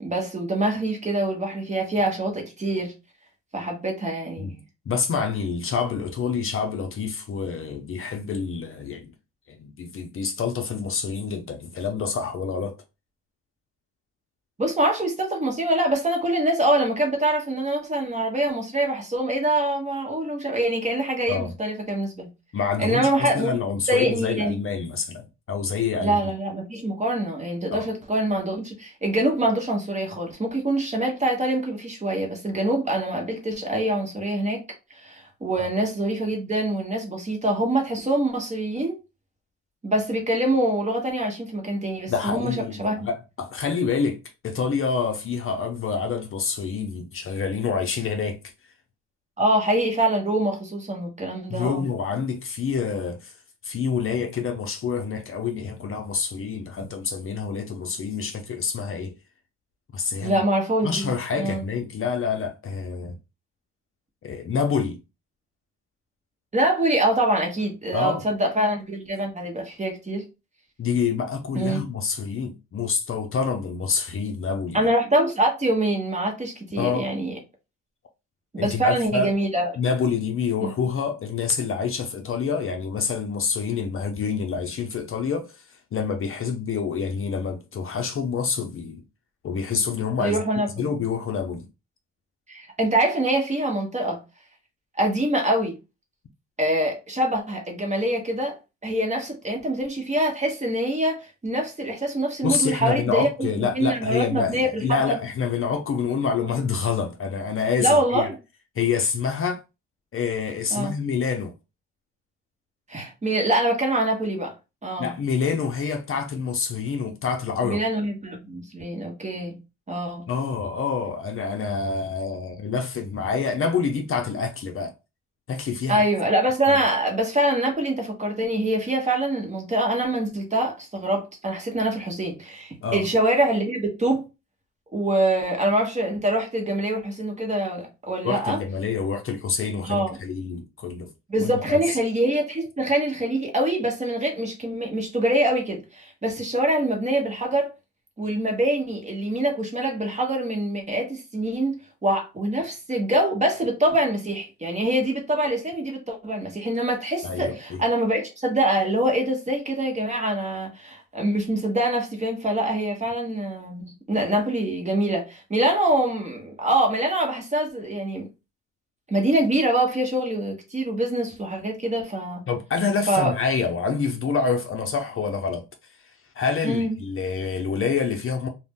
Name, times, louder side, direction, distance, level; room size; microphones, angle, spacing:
voice 1, 0.0-2.9 3.5-4.6 14.6-22.3 22.8-23.6 23.9-24.5 26.0-34.6 34.9-38.9 39.8-43.1 49.4-51.8 60.2-61.6 66.5-70.3 71.5-71.8 74.7-77.3 78.5-79.7 80.6-80.7 90.2-91.0 92.5-94.2 95.0-95.8 96.6-98.5 98.8-105.2 107.8-108.4 110.7-110.9 112.9-114.5 114.8-115.2 117.6-119.6 119.9-120.3 125.9-134.3 134.9-138.6 139.8-140.2 141.3-147.7 148.2-168.3 169.1-172.4 173.1-173.3 176.6-177.0, right 1 dB, 25° right, 1.0 m, -24 dB
voice 2, 4.9-9.1 9.5-12.7 21.3-21.5 22.5-26.2 27.7-27.9 35.6-35.7 42.1-44.2 44.4-48.4 51.5-53.3 53.6-59.1 59.9-60.4 60.8-63.2 64.2-65.0 67.9-68.2 70.8-74.8 76.8-77.1 78.6-79.3 79.8-85.5 85.9-89.0 89.4-90.4 90.8-91.7 102.4-108.3 108.8-109.6 110.1-111.5 115.0-117.8 120.3-124.9 125.5-126.0 126.7-126.8 132.8-133.1 138.2-141.1 141.4-141.8 157.2-157.8 172.5-175.6 176.4-178.5, left 5 dB, 45° left, 0.5 m, -27 dB
2.5 x 2.2 x 3.4 m
cardioid pair, 90°, 30 cm